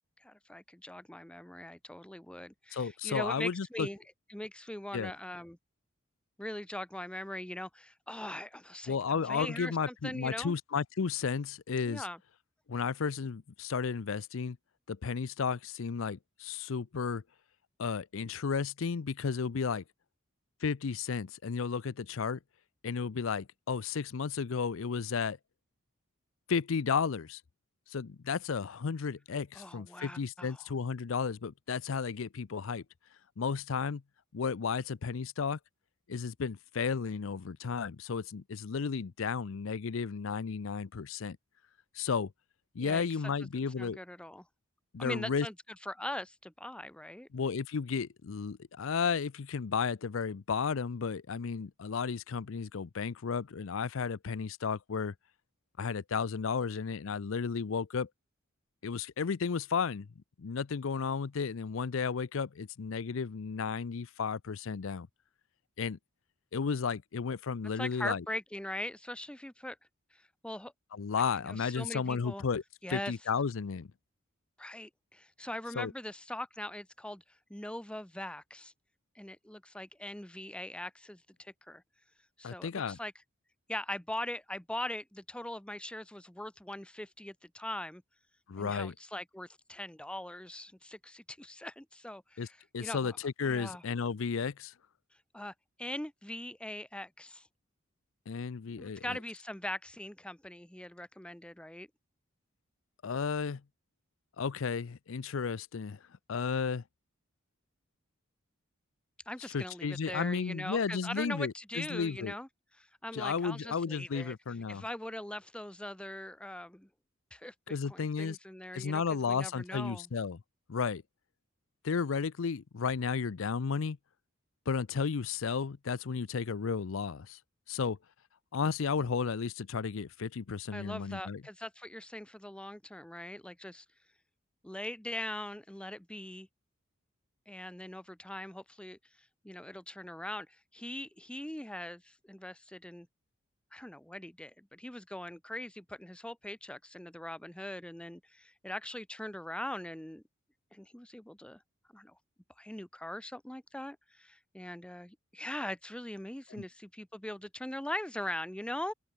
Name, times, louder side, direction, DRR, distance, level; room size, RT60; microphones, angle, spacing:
voice 1, 0.2-4.0 4.3-5.6 6.4-10.5 11.8-12.2 29.5-30.6 42.8-44.5 45.0-45.5 45.8-47.3 67.8-69.8 70.1-70.7 71.4-72.4 72.8-73.1 74.6-78.7 79.1-81.8 82.4-83.1 83.7-88.0 88.6-93.2 93.4-93.8 95.3-97.5 98.8-101.9 109.3-112.5 112.8-114.3 114.7-116.9 117.3-117.5 117.9-119.0 119.3-120.1 130.7-133.9 134.6-136.5 137.5-139.0 139.4-143.1 143.7-150.2 150.7-151.6 151.9-152.1 152.6-158.9, left 1 dB, 5° left, 0.7 m, -41 dB
voice 2, 2.7-3.9 4.9-5.1 8.9-12.1 12.7-14.6 14.9-17.2 17.8-19.8 20.6-22.4 22.8-25.4 26.5-27.4 27.9-32.8 33.4-34.0 34.3-35.6 36.1-41.4 41.9-42.3 42.8-44.0 44.9-45.5 47.3-55.1 55.8-58.1 58.8-60.1 60.4-65.1 65.8-66.0 66.5-68.2 70.9-72.6 72.9-73.9 75.8-75.9 82.4-83.0 88.5-88.9 92.4-92.5 92.7-94.7 98.3-99.2 103.0-103.6 104.4-106.0 106.3-106.8 109.5-112.4 113.1-114.9 117.7-118.4 118.7-120.4 120.7-121.0 121.8-124.0 124.7-127.4 127.7-128.0 128.5-131.4, left 5 dB, 75° left, 0.5 m, -33 dB
open air
head